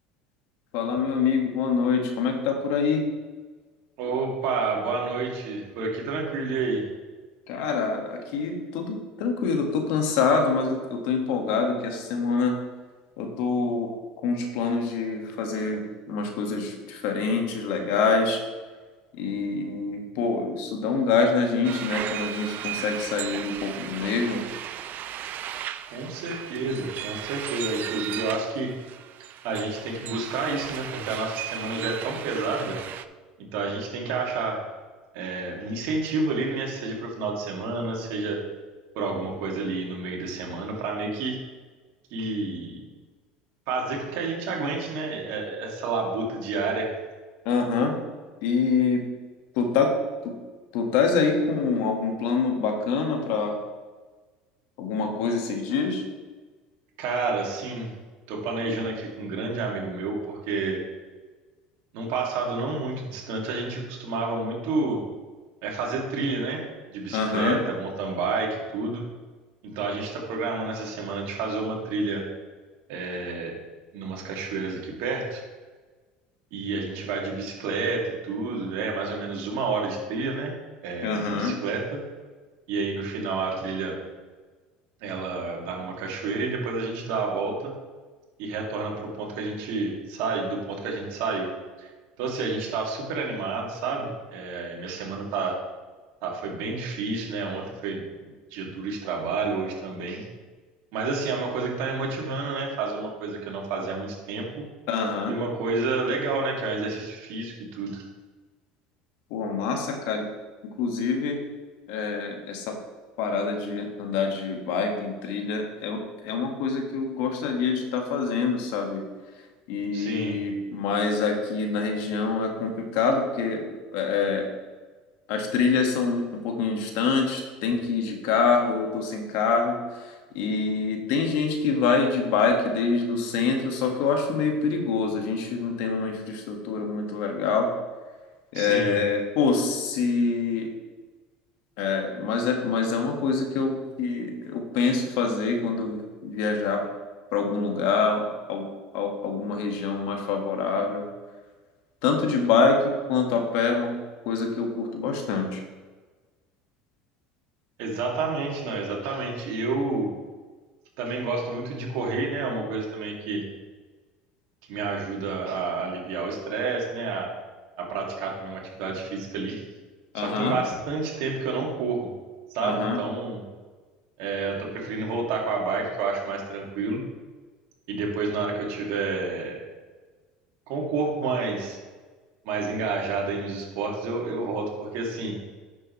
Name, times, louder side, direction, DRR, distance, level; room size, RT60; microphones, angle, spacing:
voice 1, 0.7-3.0 7.5-12.6 13.2-13.9 14.2-18.4 19.1-24.4 47.4-47.9 48.4-49.0 49.5-49.9 50.2-50.3 50.7-53.6 54.8-56.0 67.1-67.6 81.0-81.6 104.9-105.3 109.3-110.3 110.6-111.4 111.9-112.8 113.2-119.0 119.7-123.6 123.9-124.4 125.3-137.7 138.5-140.7 141.8-146.8 147.3-148.7 148.9-151.0 152.0-153.9 154.2-155.6 170.1-170.6 172.6-173.0, left 4 dB, 70° left, 3 dB, 1.7 m, -25 dB
voice 2, 4.0-6.8 25.9-28.7 29.4-32.8 33.4-34.6 35.1-38.4 38.9-41.4 42.1-42.8 43.7-46.9 57.0-57.9 58.3-60.8 61.9-65.0 65.6-69.1 69.6-72.2 72.9-73.5 73.9-75.4 76.5-80.5 80.8-82.0 82.7-83.9 85.0-87.7 88.4-91.5 91.8-91.9 92.2-95.6 96.2-100.3 100.9-104.7 105.3-108.0 119.9-120.4 138.5-139.0 157.8-160.1 161.0-163.4 164.7-167.3 167.8-169.6 170.2-172.1 172.5-173.4 174.2-177.0 177.9-179.6 180.7-181.8 182.4-185.3, right 3 dB, 70° right, 0 dB, 2.3 m, -29 dB
sound 1, 21.6-33.1, right 11 dB, 55° right, 0.5 m, -36 dB
10.5 x 6.5 x 3.2 m, 1.3 s
hypercardioid pair, 85°, 4 cm